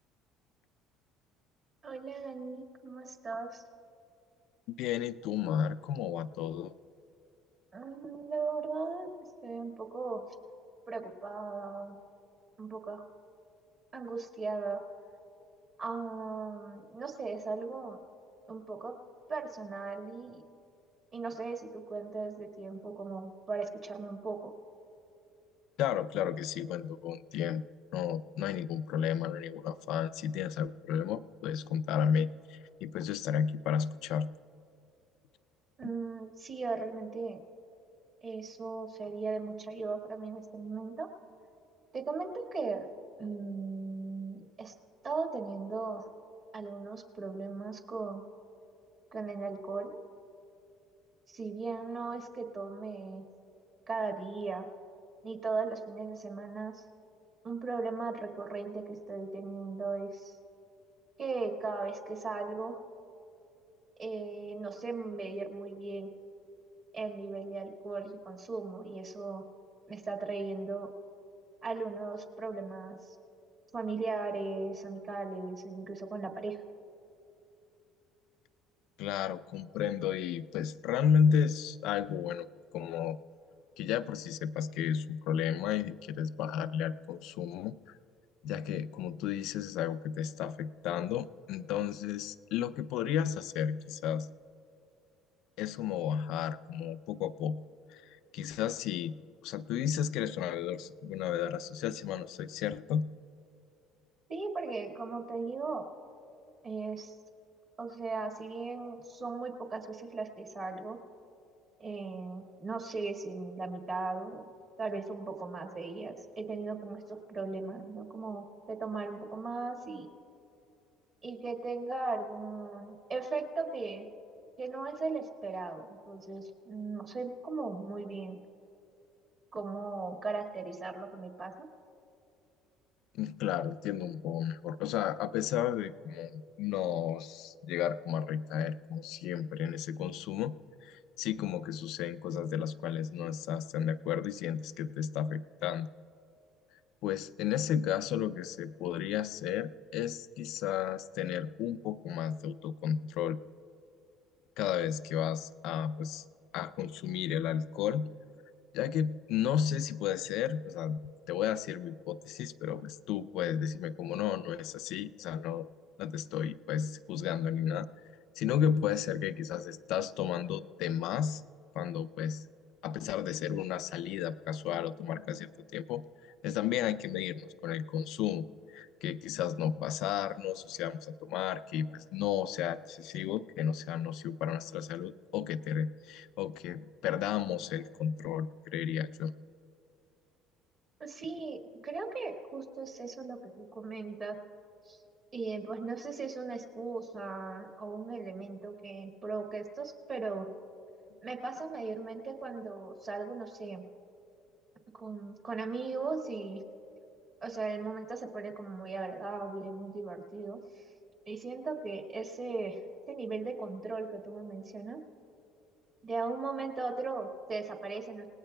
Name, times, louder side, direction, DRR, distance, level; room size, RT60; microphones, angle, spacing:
voice 1, 1.8-3.6 7.7-9.1 9.4-10.2 10.9-12.0 12.6-13.0 13.9-14.8 15.8-18.0 18.5-19.0 19.3-20.4 21.1-24.5 35.8-37.4 38.2-41.1 41.9-42.9 43.2-44.7 45.0-46.1 46.5-48.2 49.1-50.0 51.3-53.2 53.9-54.7 55.2-56.8 57.4-60.4 61.2-62.8 64.0-66.1 66.9-69.4 69.9-70.9 71.6-73.1 73.7-76.6 104.3-105.9 106.6-107.1 107.8-111.0 111.8-114.5 114.8-120.1 121.2-124.0 124.6-128.4 129.5-131.5 191.0-194.4 194.9-195.0 195.3-200.5 201.2-203.8 204.9-206.6 207.4-210.6 211.3-212.8 213.1-215.0 216.0-218.3, right 4 dB, 40° right, 3 dB, 1.6 m, -38 dB
voice 2, 4.8-6.7 25.8-27.6 27.9-34.3 35.8-35.9 79.0-82.5 82.7-83.2 83.8-87.7 88.4-94.3 95.6-97.6 97.9-98.0 98.3-103.1 133.1-140.5 140.8-145.9 147.0-153.4 154.6-156.2 156.5-158.1 158.7-161.0 161.3-165.7 166.0-167.9 168.4-171.4 171.7-172.4 172.8-176.0 176.4-189.3, left 9 dB, 70° left, 14 dB, 0.4 m, -33 dB
29.0 x 18.5 x 2.2 m, 2.8 s
cardioid pair, 125°, 0 cm